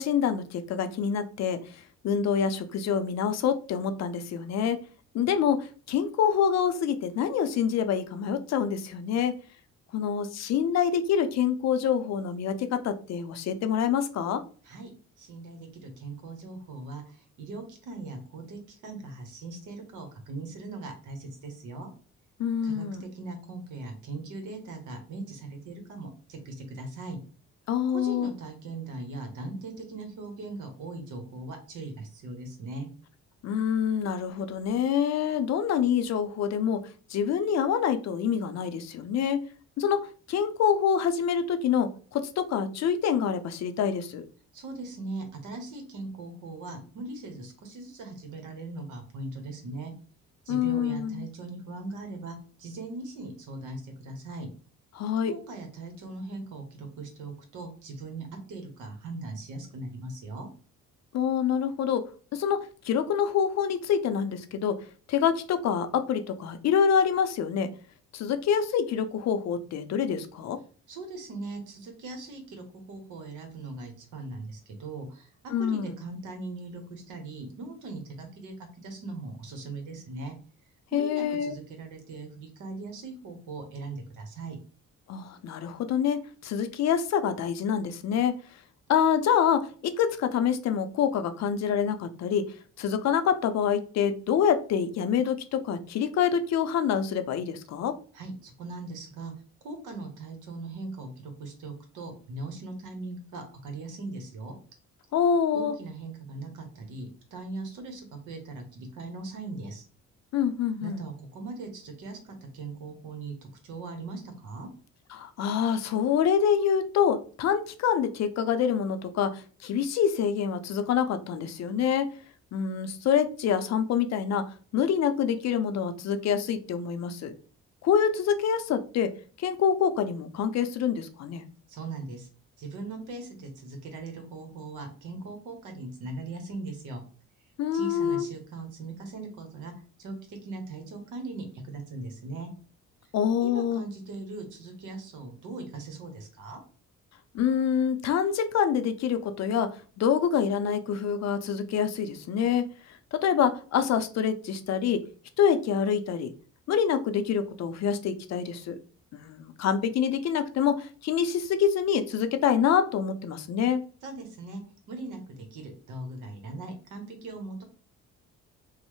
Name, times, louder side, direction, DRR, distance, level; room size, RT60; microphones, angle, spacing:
voice 1, 0.0-1.6 2.0-4.8 5.1-9.3 9.9-14.4 22.4-23.0 27.7-28.3 33.4-36.8 37.1-39.4 39.8-40.0 40.3-44.2 50.5-51.3 54.9-55.3 61.1-62.0 62.3-62.6 62.8-64.7 65.1-67.7 68.1-70.6 75.5-75.9 80.9-81.6 85.1-88.3 88.9-92.4 92.8-97.9 105.1-105.7 110.3-111.0 115.1-122.1 122.5-124.4 124.7-127.3 127.8-129.1 129.4-131.4 137.6-138.2 143.1-143.8 147.3-149.7 150.0-152.6 153.1-155.0 155.4-156.3 156.7-158.8 159.2-163.8, left 8 dB, 60° left, 9 dB, 0.5 m, -26 dB
voice 2, 15.2-21.9 22.6-27.2 27.9-32.9 44.5-49.9 50.4-54.5 55.2-60.5 70.9-80.3 80.9-84.6 98.1-99.3 99.6-104.5 105.5-109.9 110.8-114.7 131.7-132.3 132.6-137.0 137.7-139.7 140.0-142.5 143.4-146.6 164.0-164.6 164.9-167.6, right 3 dB, 80° right, 5 dB, 0.9 m, -40 dB
3.1 x 2.0 x 3.0 m, 0.41 s
cardioid pair, 90°, 30 cm